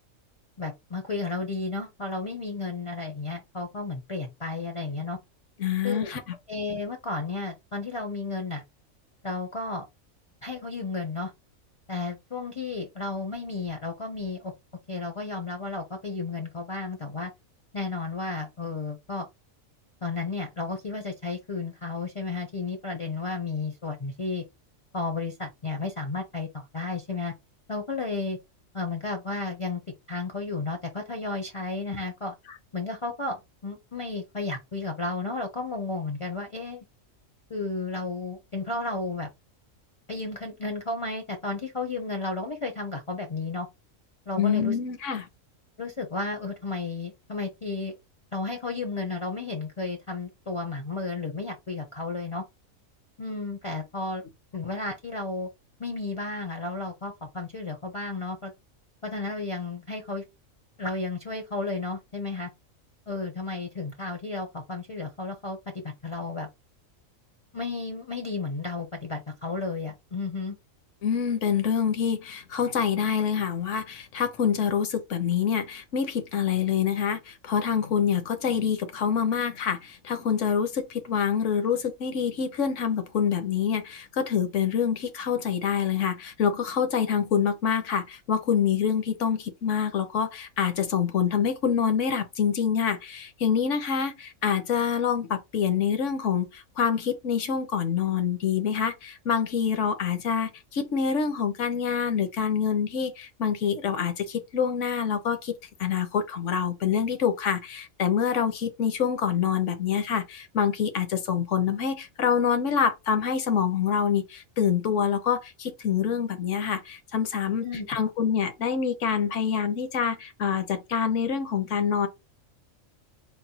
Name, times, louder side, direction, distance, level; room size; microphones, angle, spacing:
voice 1, 0.6-5.2 5.8-6.1 6.5-8.6 9.2-9.9 10.4-11.3 11.9-14.5 14.9-17.3 17.7-19.3 20.0-24.4 24.9-27.3 27.7-28.4 28.7-29.8 30.1-32.3 32.7-36.8 37.5-39.3 40.1-43.7 44.3-44.7 45.8-48.0 48.3-52.4 53.2-54.2 54.5-55.5 55.8-58.5 59.0-60.2 60.8-62.5 63.1-66.5 67.5-70.6 117.6-117.9, left 3 dB, 30° left, 0.6 m, -33 dB
voice 2, 5.6-6.2 44.4-45.3 71.0-105.5 105.8-122.1, left 7 dB, 65° left, 1.1 m, -26 dB
4.0 x 2.2 x 4.1 m
omnidirectional pair, 1.4 m